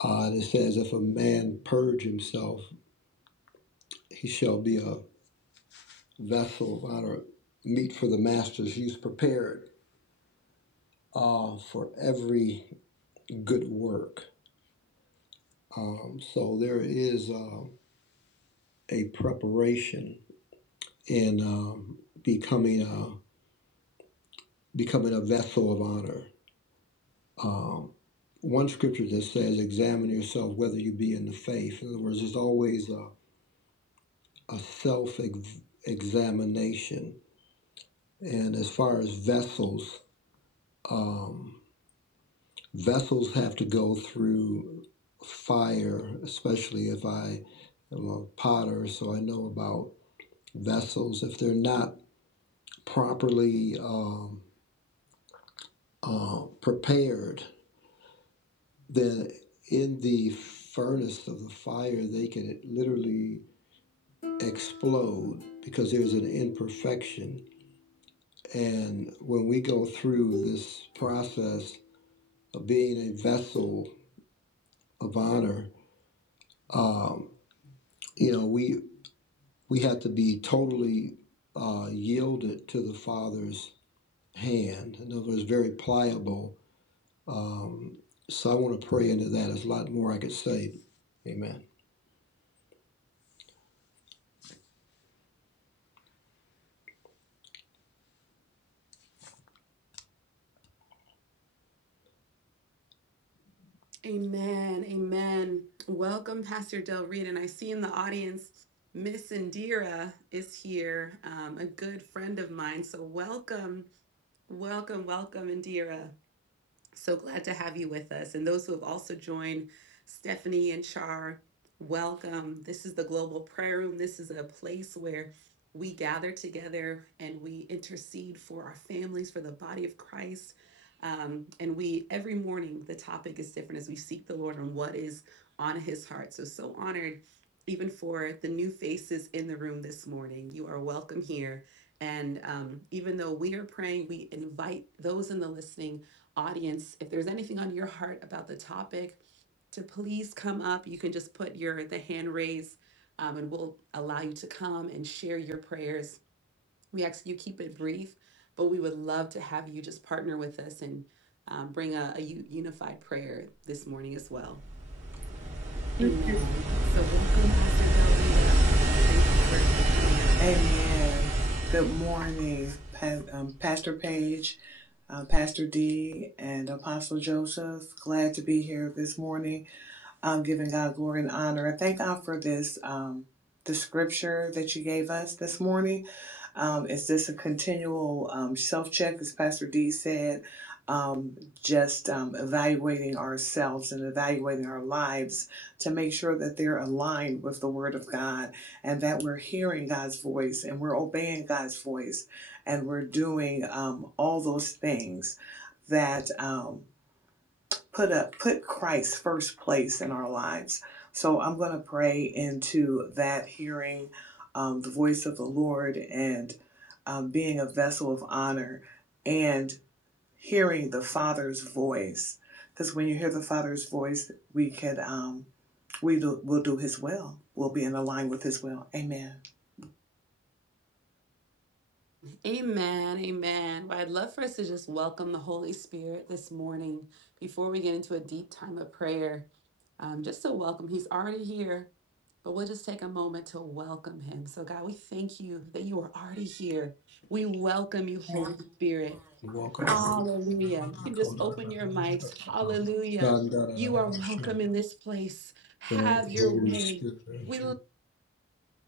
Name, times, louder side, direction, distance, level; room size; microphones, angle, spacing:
voice 1, 0.0-2.7 4.1-5.1 5.7-7.2 7.6-9.7 11.1-12.7 13.3-14.3 15.7-17.7 18.9-20.2 21.1-21.9 22.2-23.2 24.7-26.3 27.4-27.9 28.4-33.1 34.5-37.2 38.2-40.0 40.8-41.6 42.7-44.8 45.2-49.9 50.5-52.0 52.9-54.4 55.6-55.7 56.0-57.5 58.0-58.1 58.9-59.4 59.7-63.4 64.4-67.4 68.4-71.8 72.5-74.0 75.0-75.7 76.7-77.3 78.2-79.0 79.7-81.2 81.5-83.7 84.3-86.5 87.3-87.9 88.3-90.8 91.2-91.6 94.4-94.5 99.2-99.3 249.4-250.2 250.8-251.4 251.9-252.3 252.6-252.7 253.2-254.5 255.9-257.7, left 3 dB, 60° left, 0.6 m, -29 dB
simple ukulele sounds, 64.2-67.8 69.2-69.3 70.3-70.6 70.9-71.8 73.5-73.7, left 4 dB, 45° left, 1.2 m, -38 dB
voice 2, 104.0-108.4 108.9-113.9 114.5-116.1 117.0-120.0 120.2-121.4 121.8-125.3 125.7-130.5 130.7-137.2 137.7-146.0 146.4-149.1 149.7-152.7 153.2-156.2 156.9-158.1 158.6-161.0 161.5-164.6 166.0-168.6 169.1-170.4 232.2-237.1 237.4-239.4 240.0-241.9 242.4-249.2 249.9-253.3 253.8-255.5 255.8-257.0 257.5-257.7, right 3 dB, 65° right, 0.4 m, -34 dB
sound 1, 164.7-173.2 175.3-175.4, right 1 dB, 40° right, 1.1 m, -25 dB
voice 3, 166.0-166.4 170.4-183.2 183.7-206.8 207.7-216.5 216.8-218.9 219.2-219.8 220.4-224.3 224.5-225.4 226.0-229.4 229.8-229.9 248.3-248.5 249.8-250.1, right 1 dB, 10° right, 0.7 m, -30 dB
4.8 x 2.6 x 2.2 m
head